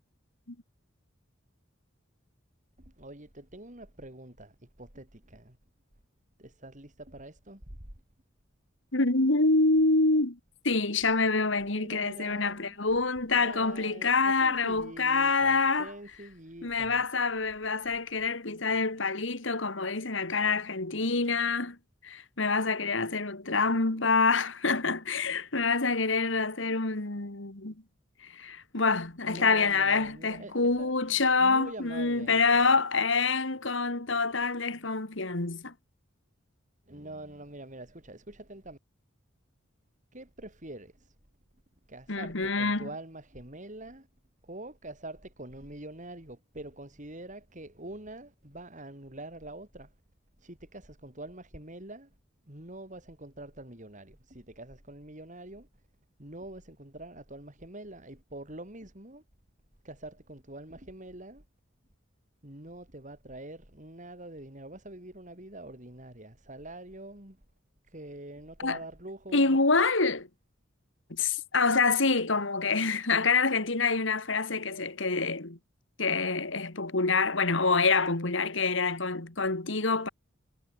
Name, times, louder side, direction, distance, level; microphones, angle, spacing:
voice 1, 2.8-5.6 6.4-8.0 11.2-11.3 11.7-12.7 13.3-17.0 29.3-32.4 36.9-38.8 40.1-41.2 41.9-44.1 44.4-49.9 50.4-52.1 52.5-55.7 56.2-59.2 59.8-61.4 62.4-67.4 67.8-69.6, right 1 dB, 40° right, 4.7 m, -45 dB
voice 2, 8.9-10.4 10.6-15.9 16.6-21.8 22.0-27.7 28.2-35.7 42.1-42.9 68.6-68.8 69.3-70.3 71.1-75.6 76.0-80.1, left 4 dB, 65° left, 2.2 m, -26 dB
head